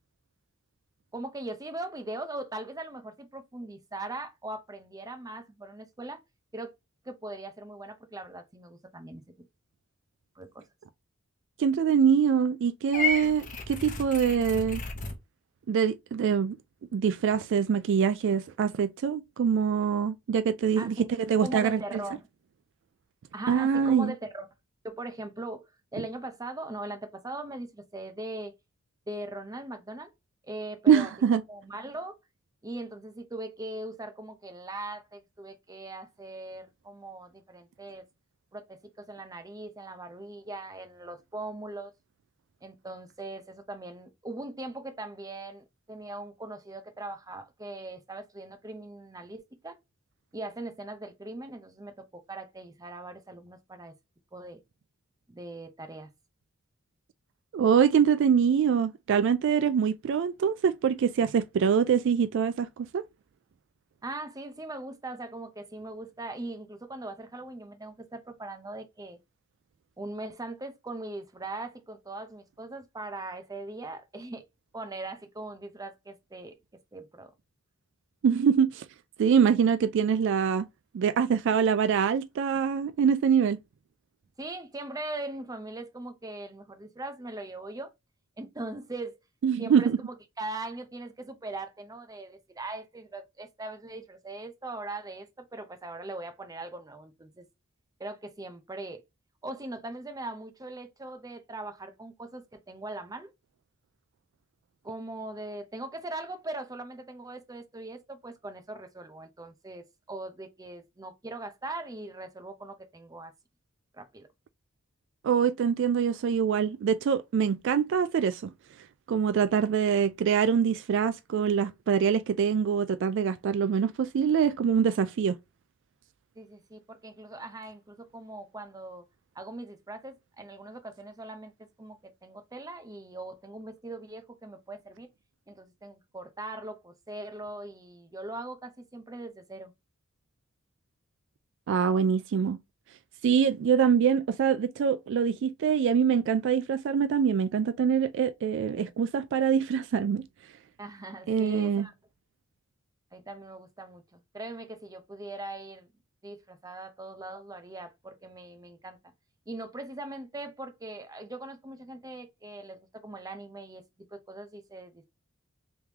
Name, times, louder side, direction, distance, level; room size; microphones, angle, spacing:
voice 1, 1.1-6.2 6.5-6.7 7.0-9.2 10.4-10.6 20.8-21.1 21.4-22.2 23.3-24.5 24.8-25.6 25.9-28.5 29.1-30.1 30.5-31.1 31.5-32.2 32.6-38.0 38.5-41.9 42.6-49.8 50.3-54.0 54.3-54.6 55.3-56.1 64.0-69.2 70.0-74.4 74.7-76.6 76.9-77.3 84.4-87.9 88.4-89.2 89.6-89.9 90.4-97.5 98.0-99.0 99.4-103.3 104.8-113.3 113.9-114.3 126.4-129.0 129.3-135.1 135.5-139.7 150.8-151.9 153.1-155.9 156.2-159.0 159.5-163.8 164.1-165.0, right 2 dB, 15° right, 0.7 m, -40 dB
voice 2, 11.6-14.8 15.7-16.6 16.9-22.0 23.5-24.1 30.9-31.4 57.5-63.0 78.2-78.9 79.2-80.7 80.9-83.6 89.4-90.0 115.2-118.5 119.1-125.4 141.7-142.6 143.2-150.2 151.3-151.9, right 7 dB, 60° right, 0.3 m, -24 dB
Purr / Meow, 12.9-15.2, left 4 dB, 40° left, 0.8 m, -32 dB
3.5 x 3.2 x 2.9 m
head